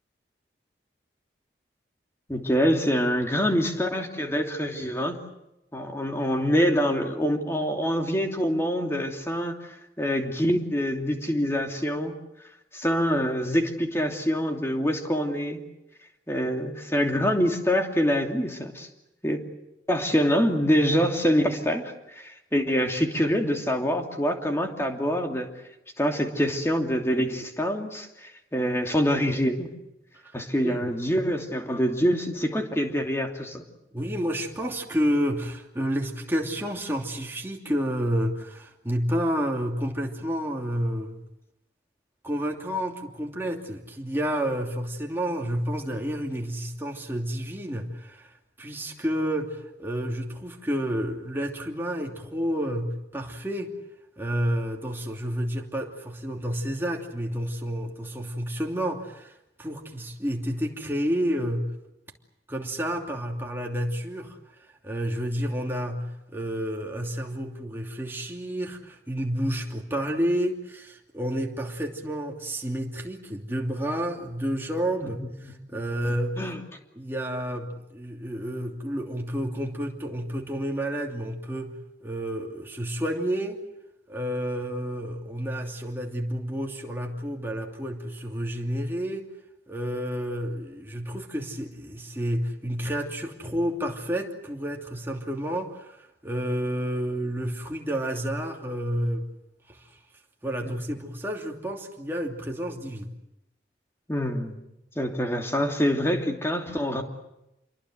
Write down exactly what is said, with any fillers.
Michael, c'est un grand mystère que d'être vivant. On, on est dans le, on, on- on vient au monde sans euh, guide d'utilisation, sans euh, explication de où est-ce qu'on est. Euh, c'est un grand mystère que la vie, ça. C'est passionnant déjà ce mystère. Et euh, je suis curieux de savoir, toi, comment tu abordes justement cette question de, de l'existence, euh, son origine. Est-ce qu'il y a un Dieu? Est-ce qu'il n'y a pas de Dieu? C'est c'est quoi qui est derrière tout ça? Oui, moi je pense que euh, l'explication scientifique euh, n'est pas euh, complètement euh, convaincante ou complète, qu'il y a euh, forcément, je pense, derrière une existence divine, puisque euh, je trouve que l'être humain est trop euh, parfait euh, dans son, je veux dire pas forcément dans ses actes, mais dans son, dans son fonctionnement, pour qu'il ait été créé euh, comme ça par, par la nature. Euh, je veux dire, on a euh, un cerveau pour réfléchir, une bouche pour parler, on est parfaitement symétrique, deux bras, deux jambes. Euh, il y a, euh, euh, on peut, qu'on peut, on peut tomber malade, mais on peut euh, se soigner. Euh, on a, si on a des bobos sur la peau, bah, la peau elle peut se régénérer. Euh, je trouve que c'est c'est une créature trop parfaite pour être simplement euh, le fruit d'un hasard. Euh, voilà, donc c'est pour ça, je pense qu'il y a une présence divine. Hmm, c'est intéressant. C'est vrai que quand on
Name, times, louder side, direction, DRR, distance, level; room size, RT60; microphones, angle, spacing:
voice 1, 2.3-5.2 5.7-12.1 12.7-15.6 16.3-18.9 19.2-19.4 19.9-25.5 26.0-29.7 30.3-33.6 75.0-75.1 75.4-75.8 76.4-76.6 104.1-104.5 105.0-107.0, equal, 15° left, 3 dB, 2.8 m, -25 dB
voice 2, 33.9-41.2 42.2-48.3 48.6-53.7 54.2-59.3 59.6-61.7 62.5-64.4 64.8-76.5 76.9-81.7 82.0-83.6 84.1-89.3 89.7-99.3 99.7-99.9 100.4-103.1, equal, 15° right, 1 dB, 2.9 m, -30 dB
27.5 x 23.0 x 8.0 m, 0.89 s
head